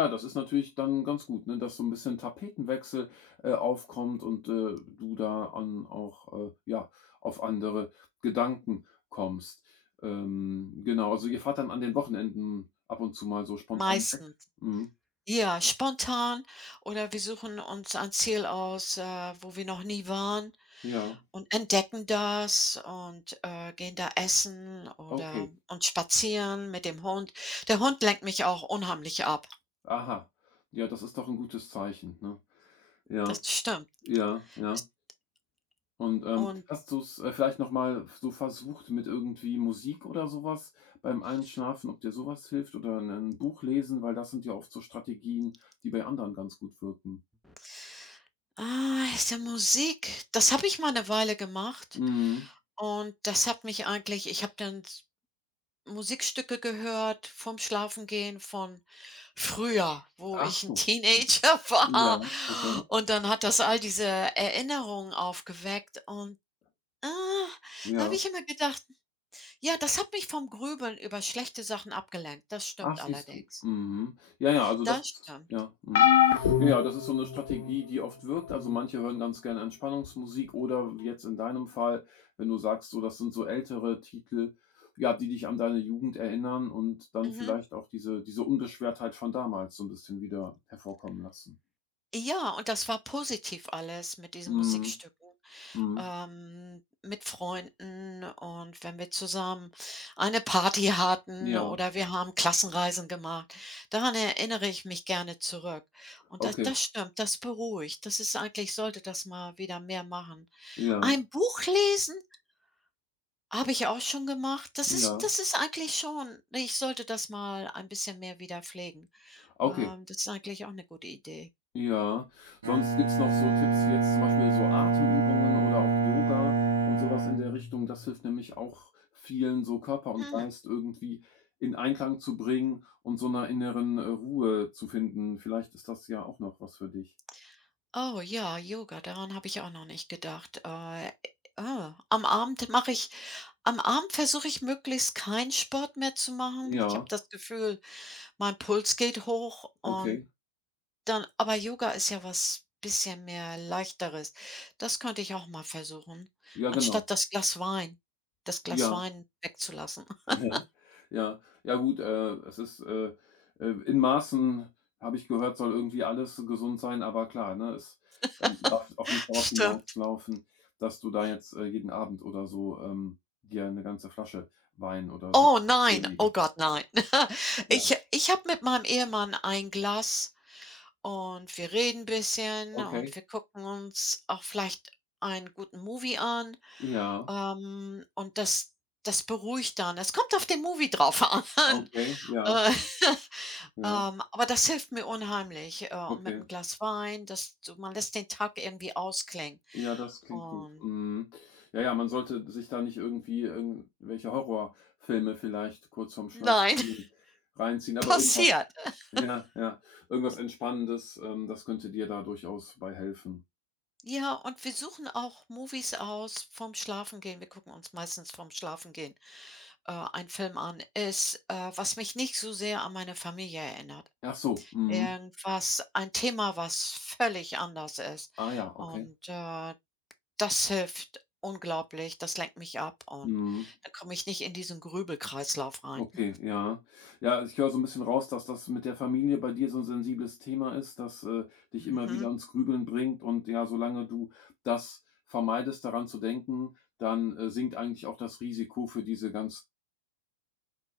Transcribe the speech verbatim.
Ja, das ist natürlich dann ganz gut, ne, dass so 'n bisschen Tapetenwechsel, äh, aufkommt und, äh, du da an auch, äh, ja, auf andere Gedanken kommst. Ähm, genau, also ihr fahrt dann an den Wochenenden ab und zu mal so spontan weg? Meistens. Mhm. Ja, spontan oder wir suchen uns ein Ziel aus, äh, wo wir noch nie waren Ja, und entdecken das und, äh, gehen da essen oder okay. und spazieren mit dem Hund. Der Hund lenkt mich auch unheimlich ab. Aha. Ja, das ist doch 'n gutes Zeichen, ne? Das Ja, stimmt. ja, ja. Es Und, ähm, und hast du's, äh, vielleicht noch mal so versucht mit irgendwie Musik oder so was beim Einschlafen, ob dir so was hilft oder 'nen Buch lesen, weil das sind ja oft so Strategien, die bei anderen ganz gut wirken. ah, ist ja Musik, das habe ich mal 'ne Weile gemacht Mhm. und das hat mich eigentlich ich habe dann s Musikstücke gehört vorm Schlafengehen von früher, wo Ach ich 'n so. Teenager Ja, war okay. und dann hat das all diese Erinnerungen aufgeweckt und, ah, da habe Ja. ich immer gedacht ja, das hat mich vom Grübeln über schlechte Sachen abgelenkt. Das Ach, stimmt siehst du. allerdings. Mhm. Ja, ja, also das Das stimmt. ja, mhm. Ja, das ist so 'ne Strategie, die oft wirkt. Also, manche hören ganz gerne Entspannungsmusik oder wie jetzt in deinem Fall, wenn du sagst, so, das sind so ältere Titel, ja, die dich an deine Jugend erinnern und dann Mhm. vielleicht auch diese diese Unbeschwertheit von damals so 'n bisschen wieder hervorkommen lassen. Ja, und das war positiv alles mit diesen Mhm. Musikstücken, Mhm. ähm, mit Freunden und wenn wir zusammen eine Party hatten Ja, oder wir haben Klassenreisen gemacht. Daran erinnere ich mich gerne zurück. Und das okay. das stimmt, das beruhigt. Das ist eigentlich sollte das mal wieder mehr machen. Ja, Ein Buch lesen habe ich auch schon gemacht. Das ist ja. das ist eigentlich schon ich sollte das mal ein bisschen mehr wieder pflegen. Okay. Ähm, das ist eigentlich auch 'ne gute Idee. Ja, sonst gibt's noch so Tipps wie jetzt zum Beispiel so Atemübungen oder auch Yoga und so was in der Richtung. Das hilft nämlich auch vielen, so Körper und Mhm. Geist irgendwie in Einklang zu bringen und so 'ner inneren, äh, Ruhe zu finden. Vielleicht ist das ja auch noch was für dich. Oh ja, Yoga, daran habe ich auch noch nicht gedacht. Äh, ah, am Abend mache ich am Abend versuche ich möglichst keinen Sport mehr zu machen. Ich habe Ja, das Gefühl, mein Puls geht hoch und okay. dann aber Yoga ist ja was bisschen mehr Leichteres. Das könnte ich auch mal versuchen, Ja, genau. anstatt das Glas Wein das Glas Ja. Wein wegzulassen. Ja, ja. Ja gut, äh, es ist, äh, äh in Maßen, habe ich gehört, soll irgendwie alles gesund sein, aber klar, ne, es, ähm, darf auch nicht darauf Stimmt. hinauslaufen, dass du da jetzt, äh, jeden Abend oder so, ähm, dir 'ne ganze Flasche Wein oder so Oh nein, oh Gott, nein. Ja, Ich ich habe mit meinem Ehemann ein Glas und wir reden bisschen und okay. wir gucken uns auch vielleicht einen guten Movie an, Ja, ähm, und das das beruhigt dann. Es kommt auf den Movie drauf an. okay, ja, Äh, ja, ähm, aber das hilft mir unheimlich, äh, mit okay. 'm Glas Wein, das so man lässt den Tag irgendwie ausklingen Ja, das klingt gut. und Mhm. Ja, ja, man sollte sich da nicht irgendwie irgendwelche Horrorfilme vielleicht kurz vorm nein, Schlafengehen reinziehen, aber irgendwas passiert. ja, ja, irgendwas Entspannendes, ähm, das könnte dir da durchaus bei helfen. Ja, und wir suchen auch Movies aus vorm Schlafengehen. Wir gucken uns meistens vorm Schlafengehen, äh, einen Film an, ist, äh, was mich nicht so sehr an meine Familie erinnert. Ach so, mhm. Irgendwas ein Thema, was völlig anders ist. Ah ja, okay. Und, äh, das hilft unglaublich. Das lenkt mich ab und Mhm. dann komme ich nicht in diesen Grübelkreislauf rein. Okay, ja. Ja, ich höre so 'n bisschen raus, dass das mit der Familie bei dir so 'n sensibles Thema ist, das, äh, dich immer Mhm. wieder ins Grübeln bringt und ja, solange du das vermeidest, daran zu denken, dann, äh, sinkt eigentlich auch das Risiko für diese ganz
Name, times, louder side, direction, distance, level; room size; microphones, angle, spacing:
voice 1, 0.0-8.8 9.1-12.6 12.9-14.0 14.6-14.9 20.8-21.2 25.1-25.5 29.9-30.2 30.7-33.4 34.1-34.8 36.0-47.2 51.9-52.5 60.3-60.8 61.9-62.3 62.6-62.8 67.8-68.2 72.8-75.0 75.5-84.5 84.8-91.5 94.5-94.9 95.7-96.0 101.4-101.7 106.4-106.7 110.8-111.1 114.9-115.2 119.6-119.9 121.7-128.9 129.1-137.1 146.6-147.0 149.9-150.2 156.5-157.0 158.7-159.0 160.3-160.6 161.1-164.7 165.0-167.9 168.4-168.8 169.1-170.4 170.8-173.1 173.5-174.4 174.8-175.3 175.9-176.2 177.7-177.8 182.7-183.1 186.8-187.3 191.7-192.6 193.8-194.0 196.1-196.4 199.7-206.5 206.8-207.0 207.6-208.4 209.1-213.4 224.2-225.1 228.4-229.1 233.2-233.7 236.0-245.0 245.3-246.7 247.0-249.6, left 9 dB, 35° left, 1.2 m, -32 dB
voice 2, 13.7-14.3 15.3-29.4 33.3-33.8 36.4-36.6 47.6-48.2 48.6-52.4 52.8-55.0 55.9-65.8 66.1-66.3 67.0-68.8 69.3-73.6 74.9-75.0 75.3-75.4 87.2-87.5 92.1-95.0 95.2-112.2 113.5-121.5 130.2-130.5 137.3-137.5 137.9-141.1 141.6-146.8 147.1-150.2 151.1-158.0 158.5-159.2 159.6-160.6 168.2-168.7 169.1-169.8 175.3-184.8 185.2-187.0 187.3-188.6 189.0-200.0 200.3-200.8 206.3-207.1 208.0-209.1 214.1-224.0 224.9-229.7 230.4-231.0 231.4-236.0 241.8-242.3, left 1 dB, ahead, 0.9 m, -31 dB
sound 1, 75.9-77.7 78.5-78.7 80.0-80.1, left 10 dB, 65° left, 0.9 m, -24 dB
Bowed string instrument, 122.6-128.1, right 4 dB, 75° right, 1.0 m, -26 dB
4.4 x 4.0 x 2.2 m
hypercardioid pair, 105°, 0 cm